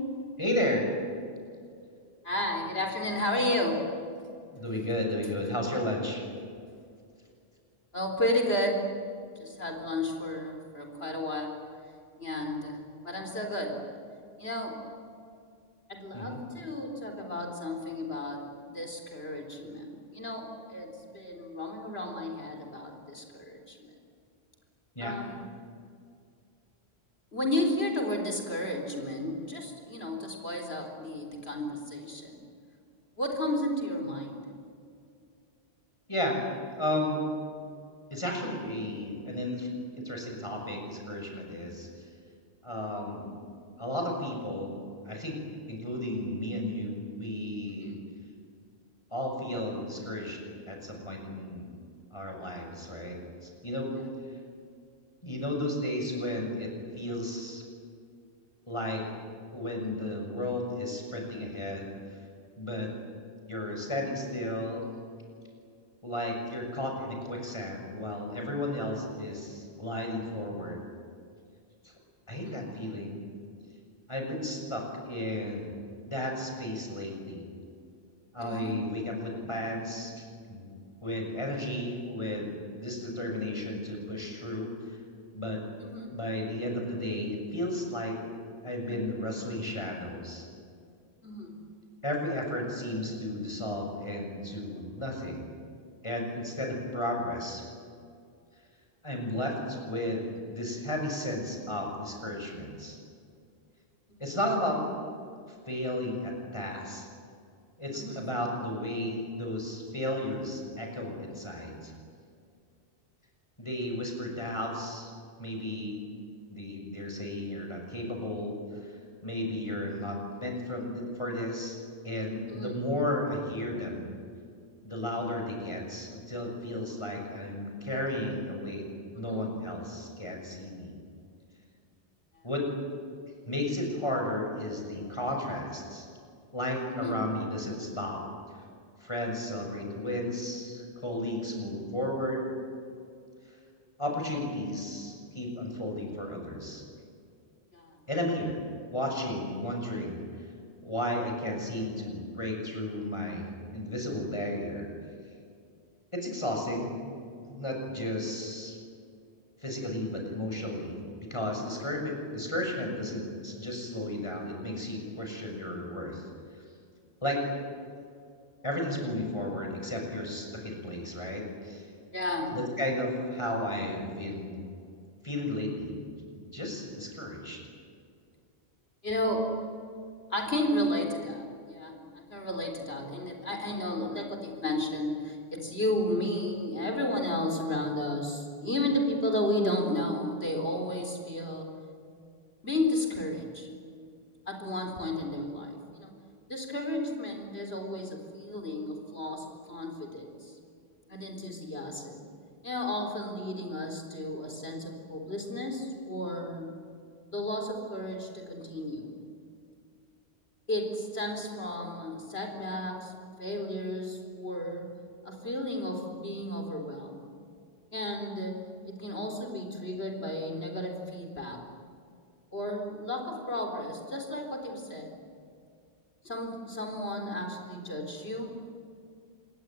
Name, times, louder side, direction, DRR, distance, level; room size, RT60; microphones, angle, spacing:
voice 1, 0.4-0.9 4.5-6.3 16.1-16.4 25.0-25.2 36.1-36.4 36.8-37.3 38.1-39.7 40.0-41.9 42.6-43.3 43.8-44.8 45.0-45.4 45.7-48.0 49.1-50.4 50.7-51.8 52.1-53.9 55.2-57.6 58.7-59.0 59.5-62.2 62.6-62.9 63.5-64.8 66.0-70.8 71.8-71.9 72.3-73.2 74.1-75.7 76.1-77.5 78.3-80.7 81.0-85.0 85.3-85.6 86.1-88.2 88.6-90.5 92.0-95.4 96.0-97.6 99.0-103.0 104.2-104.8 105.7-107.1 107.8-111.9 113.6-115.1 115.4-116.1 116.5-118.9 119.2-121.8 122.0-124.1 124.8-128.8 129.1-130.9 132.4-132.7 133.5-136.1 136.5-138.2 139.0-142.4 144.0-146.8 148.1-148.6 148.9-150.2 150.8-154.9 156.1-157.0 157.5-158.8 159.6-161.0 161.3-166.2 167.2-167.4 168.6-171.9 172.5-174.6 175.2-176.0 176.3-177.6, left 1 dB, 25° left, 1 dB, 6.3 m, -33 dB
voice 2, 2.2-3.8 7.9-8.9 9.4-11.6 12.2-13.8 14.4-14.8 15.9-23.9 25.0-25.5 27.3-32.4 33.2-34.5 47.7-48.0 72.4-72.6 78.4-78.8 85.8-86.2 91.2-91.6 107.9-108.2 122.5-122.8 129.2-129.5 136.9-137.2 147.7-148.0 172.1-172.6 179.0-179.5 180.3-191.7 192.6-193.7 194.5-196.1 196.5-200.6 201.1-202.2 202.6-206.7 207.3-209.1 210.7-213.1 213.4-214.9 215.2-217.3 217.9-221.6 222.5-225.2 226.2-228.6, left 1 dB, 70° left, 3 dB, 4.3 m, -33 dB
27.0 x 22.5 x 9.3 m, 2.3 s
omnidirectional pair, 1.1 m